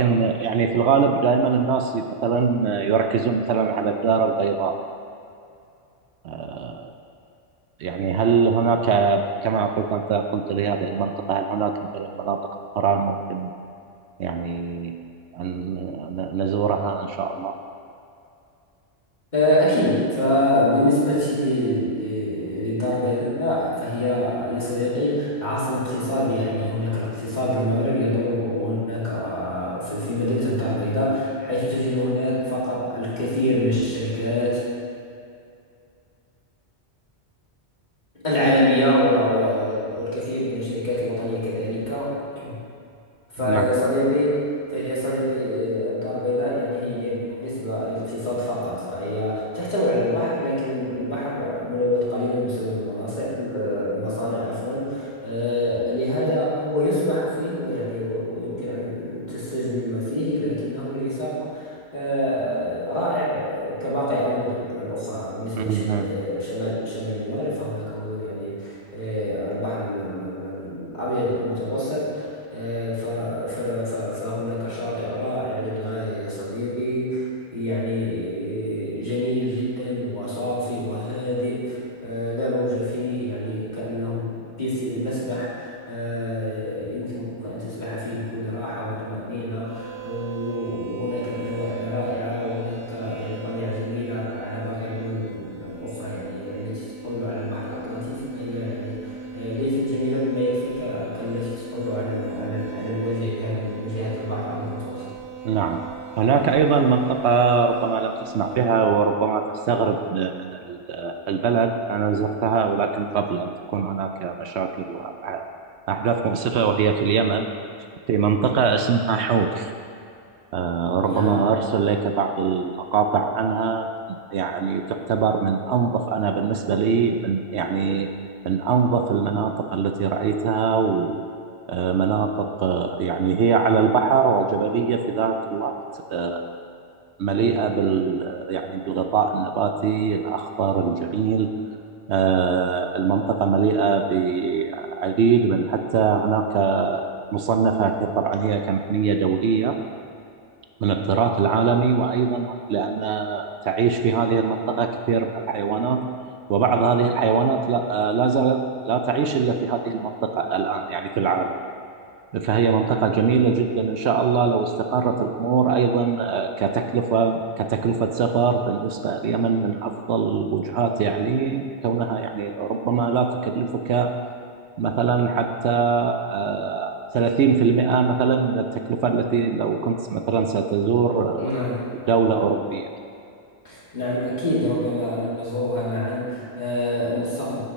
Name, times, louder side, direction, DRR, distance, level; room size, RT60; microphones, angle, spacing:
voice 1, 0.0-4.8 6.2-6.9 7.8-12.4 12.7-13.5 14.2-15.0 15.3-17.6 43.4-43.7 65.6-66.1 105.4-105.8 106.2-115.4 115.9-117.4 118.1-119.7 120.5-123.9 124.3-128.1 128.4-131.2 131.7-135.7 136.1-136.5 137.2-141.5 142.1-149.8 150.8-156.0 156.5-161.5 162.3-174.2 174.8-181.7 182.1-182.9, right 6 dB, 75° right, 6 dB, 0.9 m, -22 dB
voice 2, 19.3-34.6 38.1-42.6 43.3-44.4 44.7-72.3 72.5-77.2 77.5-84.3 84.6-105.0 121.0-121.4 181.4-181.8 183.6-187.6, left 1 dB, 40° left, -9 dB, 2.7 m, -26 dB
electric toothbrush, 89.6-108.6, right 6 dB, 60° right, 2.1 m, -39 dB
9.9 x 9.1 x 3.2 m, 2.4 s
omnidirectional pair, 1.2 m